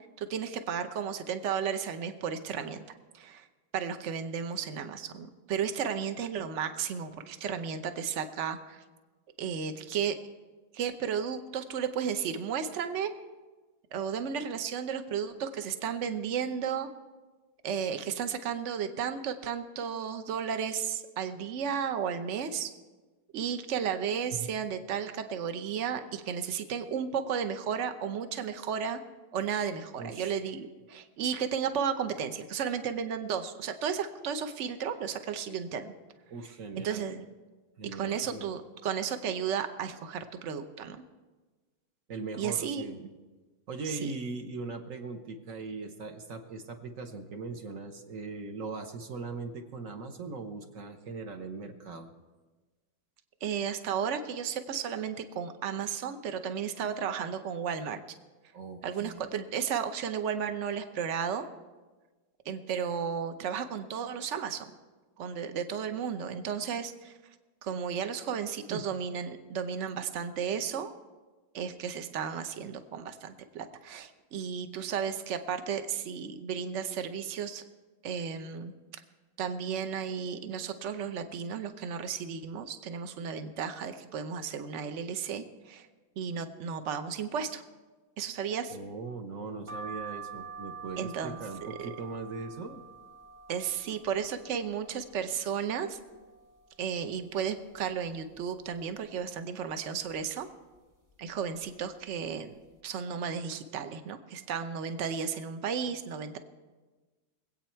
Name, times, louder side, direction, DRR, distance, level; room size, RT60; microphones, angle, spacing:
voice 1, 0.2-2.8 3.1-3.5 3.7-8.8 9.4-10.2 10.7-13.1 13.9-16.9 17.6-22.7 23.3-29.0 29.3-35.9 36.8-37.2 37.9-41.0 42.4-42.9 43.8-44.1 53.4-58.0 58.8-61.5 62.4-64.7 65.2-67.1 67.6-70.9 71.5-77.6 78.0-78.7 79.4-85.9 86.2-87.6 88.2-88.8 91.0-91.4 91.8-91.9 93.5-96.0 96.8-100.5 101.2-102.5 102.8-106.4, right 7 dB, 65° right, 8 dB, 0.7 m, -33 dB
voice 2, 30.0-30.4 36.3-37.0 37.8-38.6 42.1-43.0 43.7-52.1 58.5-59.2 68.7-68.8 88.7-92.8, right 4 dB, 50° right, 6 dB, 1.1 m, -40 dB
sound 1, 89.7-95.4 95.8-96.6 97.0-97.1 97.2-98.4 98.8-99.2 100.0-100.3 101.1-101.3 101.6-101.8, right 6 dB, 15° right, 0.7 m, -46 dB
23.0 x 8.8 x 4.5 m, 1.3 s
omnidirectional pair, 2.4 m